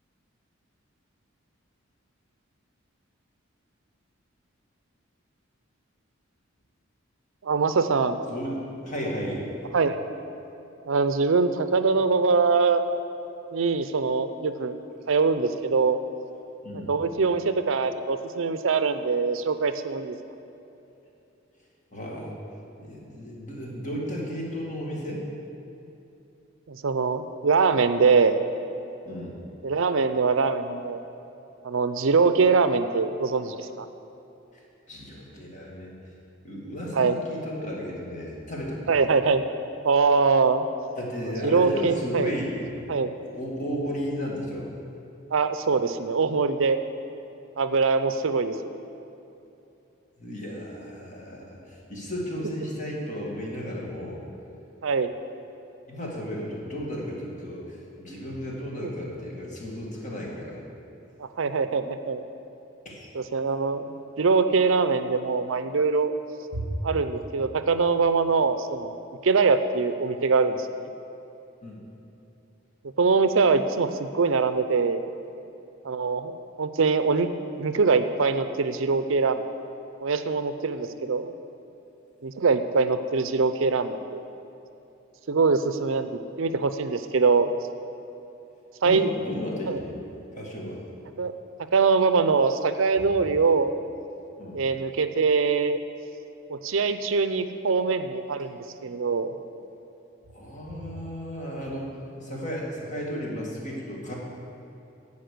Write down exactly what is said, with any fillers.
あ、マサさん。はい。あの、自分、高田馬場に、その、よく通うんですけど、なんか美味しいお店とか、ちょっとおすすめ店あるんで、紹介してもいいですか？その、ラーメンで、でラーメンではラーメンでも、あの、二郎系ラーメンってご存知ですか？はい。はい、はい、はい。ああ、二郎系、はい、はい。あ、そうですね。大盛りで、油もすごいですね。はい。あ、はい、はい、はい、はい。そうですね。あの、二郎系ラーメンでも、まあ、いろいろあるんですけど、高田馬場の、その、池田屋っていうお店があるんですよね。でこのお店はいつもすっごい並んでて、あの、本当にお肉、肉がいっぱい乗ってる二郎系ラーメン。もやしも乗ってるんですけど、肉がいっぱい乗ってる二郎系ラーメンで、すごいおすすめなんで行ってみてほしいんですけど、最、高高田馬場の栄通りを、えー抜けて、落合中に行く方面にあるんですけれど、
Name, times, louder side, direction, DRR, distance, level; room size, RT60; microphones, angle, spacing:
voice 1, 7.4-8.2 9.7-10.0 10.9-12.8 13.5-14.8 15.1-16.0 16.9-20.2 26.7-28.4 29.6-31.0 31.6-33.9 36.9-37.2 38.9-39.4 39.8-40.7 41.4-42.3 42.9-43.1 45.3-46.8 47.6-48.6 54.8-55.1 58.8-58.9 61.2-62.2 63.1-66.1 66.8-69.0 69.2-70.7 73.0-75.0 75.8-77.3 77.6-79.4 80.0-81.3 82.2-84.2 85.3-87.5 88.8-89.1 89.7-89.8 91.2-91.3 91.7-93.7 94.5-95.8 96.5-99.3, right 4 dB, 70° right, 10 dB, 0.5 m, -23 dB
voice 2, 8.3-9.4 16.6-16.9 21.9-22.4 22.8-25.2 29.1-29.3 34.5-36.1 36.4-39.1 41.0-42.5 43.2-44.7 50.2-54.2 55.9-60.6 62.8-63.1 66.5-66.7 71.6-71.8 88.8-90.0 90.3-90.9 94.4-94.6 100.2-104.1, equal, 35° left, -3 dB, 2.2 m, -34 dB
15.5 x 5.3 x 6.7 m, 2.8 s
head